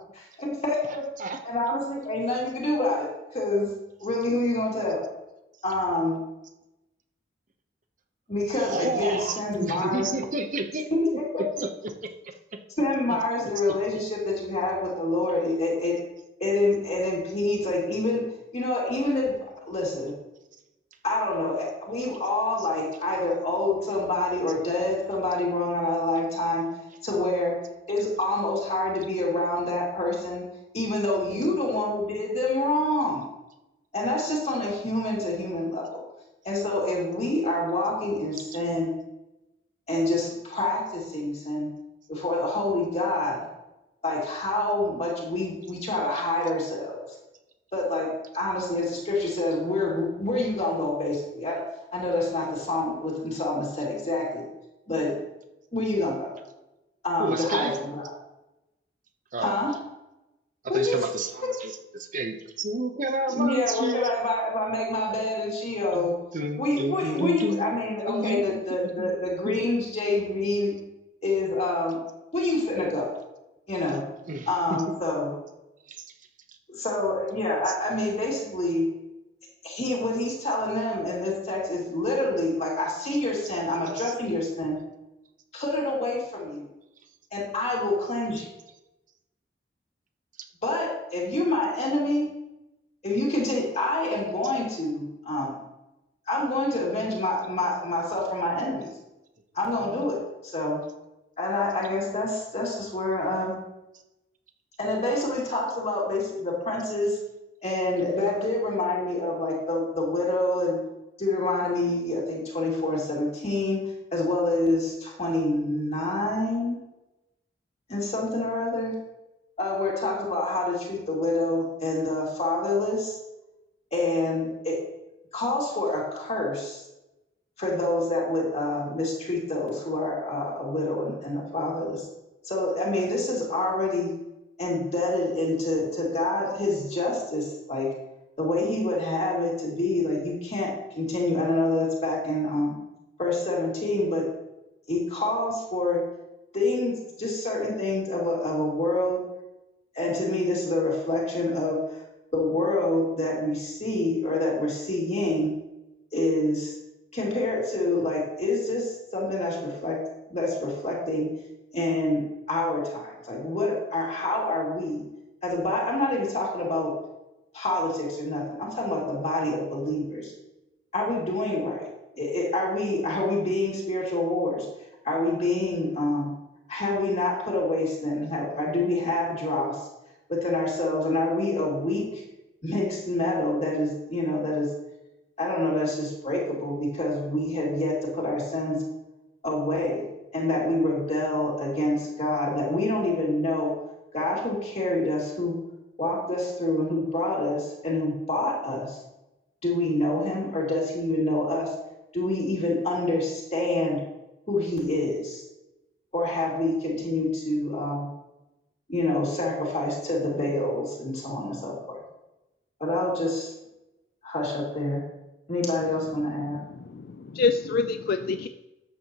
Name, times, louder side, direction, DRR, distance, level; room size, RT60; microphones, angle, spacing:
voice 1, 0.1-1.0 1.4-3.7 4.0-5.0 5.6-6.2 8.3-10.1 10.9-11.4 12.8-16.0 16.4-18.2 18.5-19.4 19.6-20.1 21.0-26.7 27.0-27.6 27.9-30.4 30.7-33.2 33.9-36.0 36.4-38.9 39.9-41.7 42.1-43.4 44.0-47.0 47.7-51.6 51.9-54.4 54.9-55.1 55.7-56.3 57.0-58.0 59.4-59.7 60.7-61.0 63.3-66.1 66.6-70.7 71.2-72.0 72.3-73.1 73.7-74.0 74.5-75.3 76.7-78.9 79.6-84.8 85.5-86.6 87.3-88.5 90.6-92.3 93.0-95.6 96.3-98.9 99.5-100.2 100.4-100.8 101.4-103.5 104.8-107.2 107.6-110.8 111.2-113.8 114.1-116.8 117.9-118.9 119.6-123.2 123.9-124.8 125.3-126.8 127.6-132.0 132.4-134.1 134.6-137.9 138.4-140.7 141.0-142.7 143.2-144.3 144.9-146.0 146.5-149.2 149.9-152.0 152.3-155.5 156.1-156.7 157.1-160.0 160.3-161.3 161.7-162.2 162.5-165.0 165.4-166.9 167.5-170.3 170.9-171.9 172.2-174.7 175.0-176.3 176.7-179.8 180.3-182.2 182.6-184.7 185.4-188.8 189.4-190.1 190.3-193.7 194.1-195.5 196.0-199.0 199.6-201.7 202.1-204.0 204.5-205.4 206.1-208.1 208.9-212.0 212.8-213.5 214.2-215.0 215.5-216.6, left 2 dB, 40° left, -3 dB, 2.4 m, -27 dB
voice 2, 0.8-1.4 8.6-10.9 11.4-12.6 13.1-13.2 31.3-31.8 57.2-57.8 59.3-59.6 60.7-61.2 62.1-64.1 65.9-67.7 68.1-68.6 69.0-69.1 69.4-69.6 70.1-70.2 74.3-74.8 75.9-76.0 84.0-84.1 99.8-100.1, right 2 dB, 50° right, 7 dB, 0.8 m, -31 dB
voice 3, 216.8-218.5, left 4 dB, 60° left, 9 dB, 0.4 m, -26 dB
12.5 x 8.0 x 3.0 m, 0.93 s
head